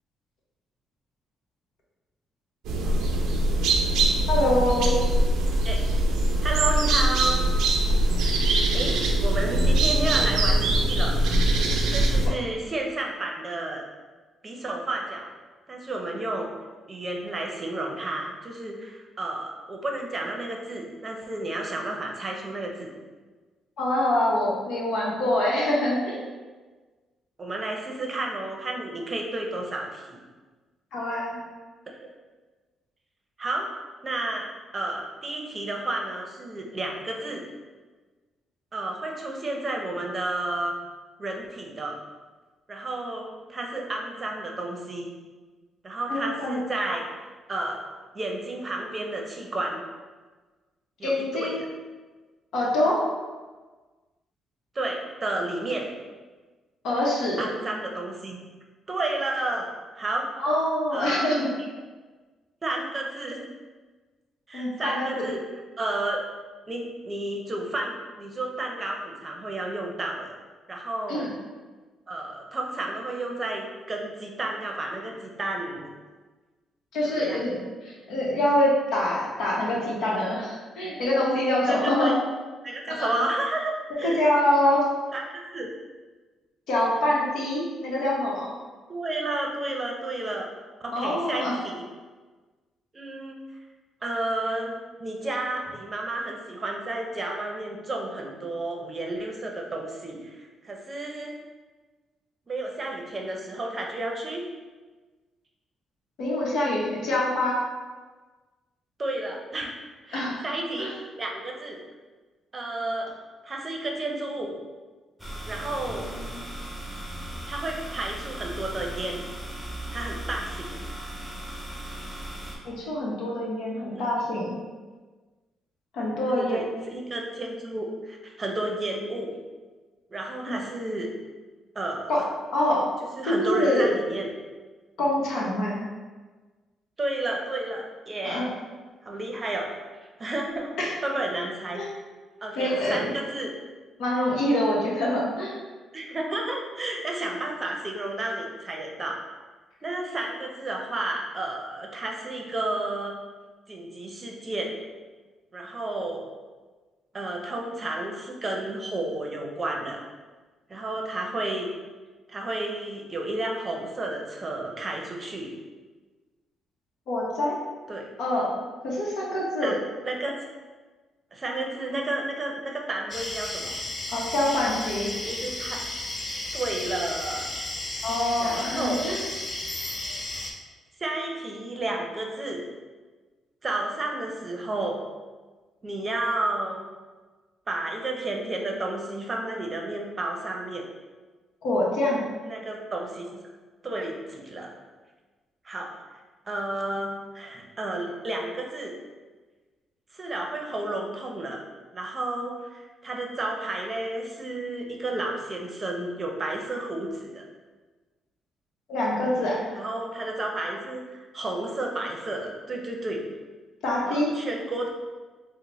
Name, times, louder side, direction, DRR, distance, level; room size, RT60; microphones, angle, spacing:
sound 1, 2.6-12.3, right 1 dB, 85° right, 0.4 m, -22 dB
voice 1, 4.3-5.0 23.8-26.2 30.9-31.4 46.1-46.6 51.0-51.6 52.5-53.0 56.8-57.5 60.4-61.5 64.5-65.2 71.1-71.3 76.9-77.6 77.8-82.2 83.0-83.2 84.0-84.8 86.7-88.5 90.9-91.6 106.2-107.6 110.1-110.4 110.8-110.9 122.6-124.5 125.9-126.6 130.5-130.6 132.1-132.2 132.5-132.9 133.3-133.9 135.0-135.8 138.2-138.4 140.8-140.9 141.7-141.9 142.6-143.1 144.0-145.6 167.1-167.6 168.2-168.6 168.8-169.7 174.1-175.1 178.0-179.2 191.6-192.3 208.9-209.6 213.8-214.3, left 1 dB, 80° left, -3 dB, 0.9 m, -25 dB
voice 2, 6.4-7.4 8.7-11.2 11.9-13.8 14.4-15.3 15.7-16.5 16.9-22.9 27.4-30.2 31.9-32.1 33.4-33.7 34.0-34.5 34.7-37.4 38.7-40.8 41.2-42.0 42.7-45.1 45.8-47.1 47.5-47.8 48.1-49.8 51.0-51.7 54.7-55.9 57.4-58.4 58.9-60.3 60.9-61.4 62.6-63.5 64.5-65.4 65.8-66.2 66.7-70.3 70.7-71.3 72.1-75.9 77.0-77.4 81.7-82.2 82.6-84.2 85.1-85.7 88.9-90.5 90.8-91.8 92.9-93.4 94.0-101.3 102.5-104.4 109.0-109.8 110.1-110.9 111.2-111.8 112.5-113.1 113.4-114.5 115.5-116.1 117.5-119.3 119.9-120.8 126.2-129.3 130.1-131.1 131.7-132.3 133.0-134.3 137.0-138.4 139.0-140.7 141.0-141.8 142.4-143.6 145.9-149.2 149.8-153.2 153.7-154.7 155.5-156.2 157.1-160.0 160.7-161.7 162.3-165.5 167.9-168.1 169.6-169.7 170.0-170.4 171.3-173.7 175.2-175.8 176.5-177.5 178.4-179.2 181.0-182.6 183.6-185.0 185.8-186.8 187.7-190.9 192.4-193.4 193.8-194.7 195.6-195.9 196.5-198.9 200.1-201.6 201.9-207.4 209.7-213.2 214.1-214.9, right 2 dB, 30° right, 0 dB, 0.6 m, -31 dB
sound 2, 115.2-122.6, right 1 dB, 5° left, 0.8 m, -37 dB
sound 3, 173.1-180.5, left 1 dB, 30° left, 0.5 m, -33 dB
3.9 x 2.1 x 3.0 m, 1.3 s
cardioid pair, 90°, 0 cm